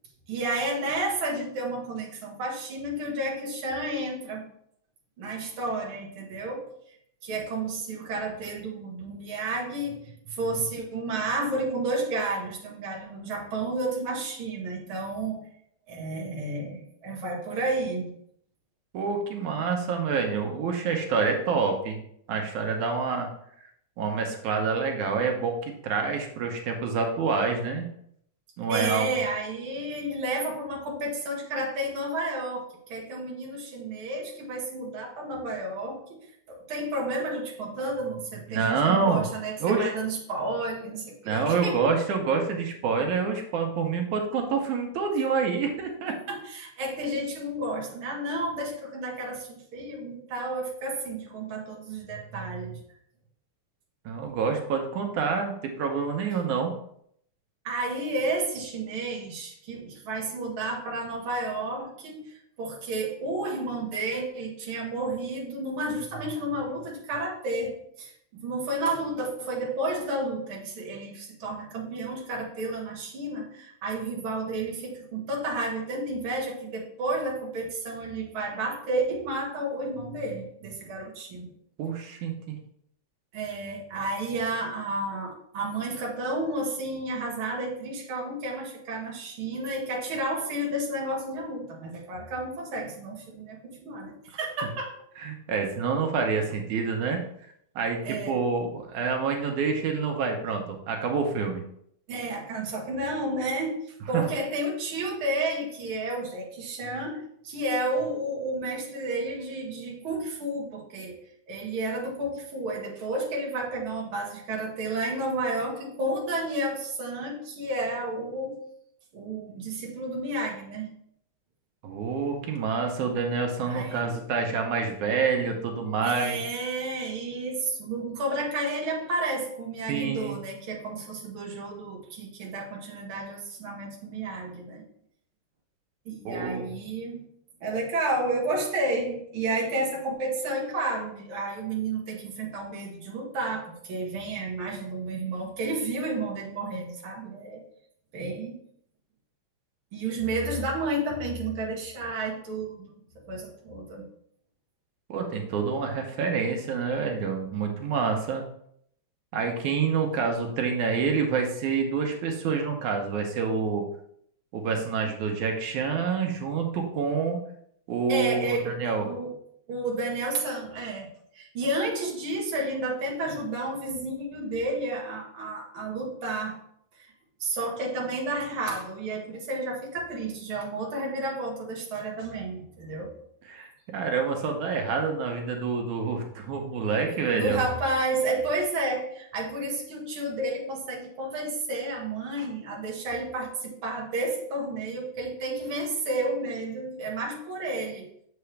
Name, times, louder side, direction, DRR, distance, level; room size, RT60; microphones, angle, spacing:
voice 1, 0.3-4.4 5.2-6.7 7.2-15.4 15.9-18.1 28.7-41.9 46.1-52.8 57.6-81.5 82.1-82.2 83.3-94.9 98.0-98.4 102.1-103.8 104.1-111.2 111.5-118.6 119.1-120.9 123.7-124.2 126.0-134.8 136.1-137.2 137.6-147.6 148.1-148.6 149.9-154.0 168.1-169.3 169.7-171.1 171.4-176.6 177.0-177.1 177.4-183.1 187.3-198.1, right 2 dB, 50° right, -2 dB, 2.1 m, -31 dB
voice 2, 18.9-22.0 22.3-23.3 24.0-25.6 25.8-27.9 28.6-29.1 38.5-39.3 39.6-39.9 41.3-46.1 54.1-56.7 81.8-82.6 95.2-97.2 97.8-101.6 104.1-104.2 121.8-126.4 129.9-130.4 136.3-136.7 155.1-158.4 159.3-163.8 164.5-167.4 167.9-169.1 183.5-187.6, right 5 dB, 90° right, 3 dB, 2.4 m, -27 dB
6.9 x 6.0 x 3.3 m, 0.69 s
omnidirectional pair, 3.4 m